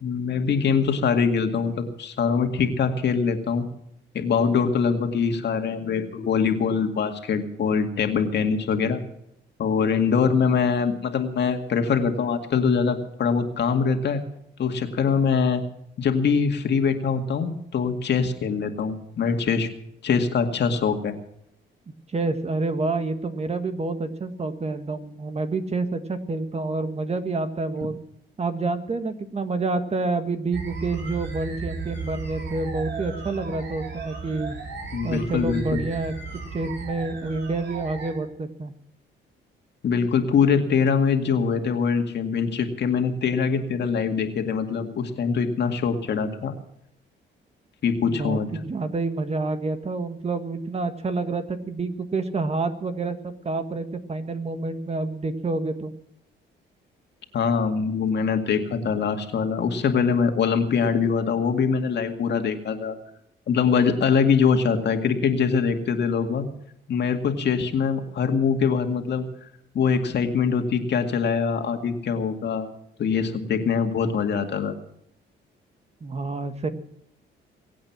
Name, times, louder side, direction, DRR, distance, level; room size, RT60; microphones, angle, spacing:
voice 1, 0.0-3.6 4.1-9.0 9.6-14.2 14.6-15.6 16.0-19.7 20.0-21.1 34.9-35.8 39.8-46.5 47.8-48.5 57.3-63.0 63.5-66.5 66.9-69.2 69.7-72.7 73.0-74.7, left 6 dB, 60° left, 5 dB, 2.1 m, -23 dB
voice 2, 22.1-28.0 28.4-34.5 35.0-38.7 48.0-55.9 76.0-76.7, right 3 dB, 30° right, 8 dB, 1.6 m, -28 dB
sound 1, 30.5-38.1, right 4 dB, 65° right, 3.8 m, -35 dB
22.5 x 8.5 x 6.0 m, 0.77 s
cardioid pair, 90°, 20 cm